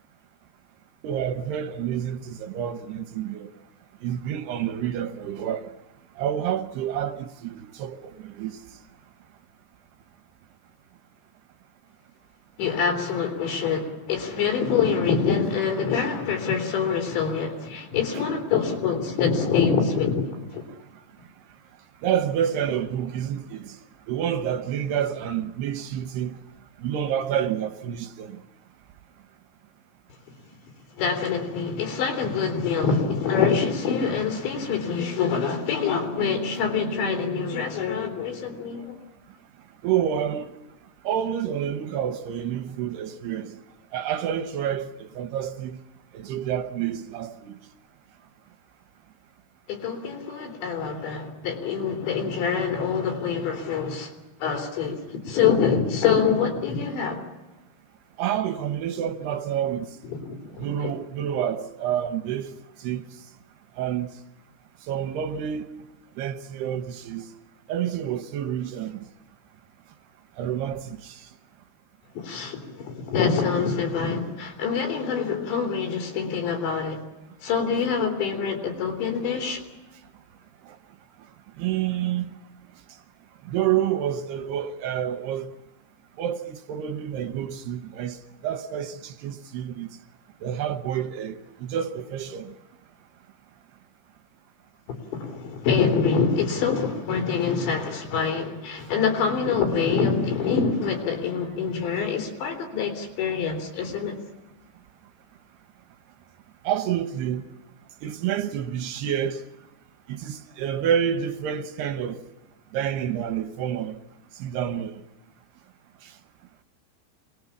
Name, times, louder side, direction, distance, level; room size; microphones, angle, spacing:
voice 1, 1.0-3.5 4.0-5.7 6.2-8.6 22.0-23.8 24.1-26.3 26.8-28.4 39.8-40.5 41.0-43.5 43.9-45.8 46.1-47.5 58.2-59.9 60.6-62.5 62.8-63.0 63.8-64.1 64.9-65.7 66.2-67.3 67.7-69.0 70.4-71.1 81.6-82.3 83.5-85.5 86.2-88.2 88.4-89.9 90.4-92.5 106.7-107.5 108.0-109.4 110.1-112.2 112.7-114.0 114.4-114.9, right 9 dB, 70° right, 2.8 m, -28 dB
voice 2, 12.6-20.6 31.0-39.0 49.7-54.1 54.4-57.2 60.1-60.9 72.2-77.0 77.4-79.6 94.9-104.2, left 6 dB, 70° left, 5.9 m, -25 dB
27.5 x 21.0 x 7.3 m
omnidirectional pair, 5.3 m